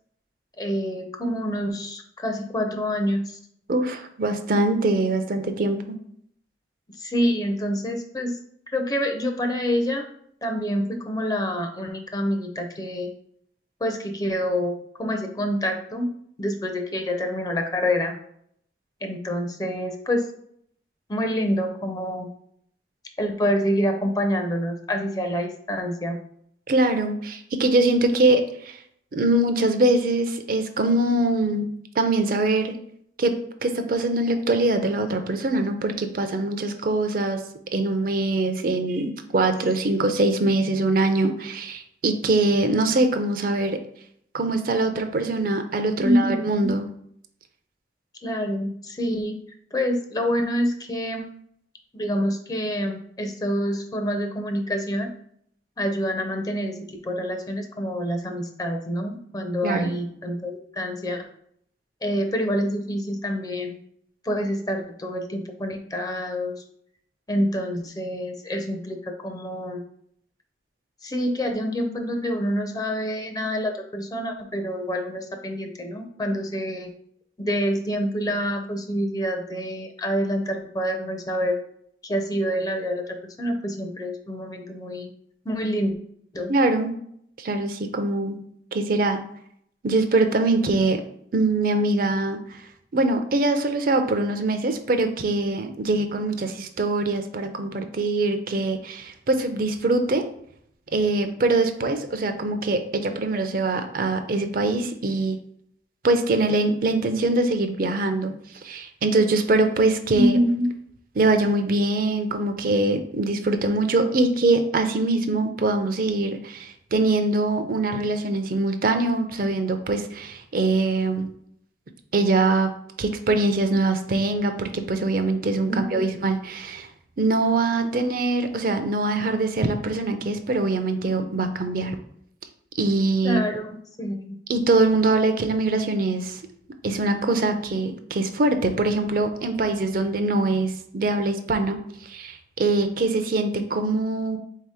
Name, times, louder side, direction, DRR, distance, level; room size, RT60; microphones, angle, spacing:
voice 1, 0.6-3.4 7.0-8.4 8.7-10.1 10.4-13.1 13.8-16.1 16.4-18.1 19.0-20.3 21.1-22.3 23.2-26.2 46.0-46.7 48.2-49.4 49.7-51.3 51.9-55.1 55.8-61.2 62.0-63.8 64.2-66.6 67.3-69.8 71.0-76.9 77.4-81.6 82.0-83.0 83.4-85.1 85.5-85.9 86.3-86.5 110.1-110.7 125.7-126.2 133.2-134.4, equal, 20° left, 4 dB, 0.5 m, -27 dB
voice 2, 3.7-6.0 26.7-28.8 29.1-31.7 32.0-32.7 33.2-33.3 33.6-37.4 37.7-43.8 44.3-46.9 59.6-59.9 86.5-86.9 87.4-88.4 88.7-89.2 89.8-91.0 91.3-92.4 92.9-100.2 100.9-105.4 106.0-108.3 108.6-110.3 111.2-121.3 122.1-122.7 123.0-126.9 127.2-132.0 132.8-133.4 134.5-136.4 136.8-141.8 142.1-144.4, right 2 dB, 55° right, 7 dB, 0.5 m, -23 dB
3.8 x 2.8 x 4.8 m, 0.68 s
head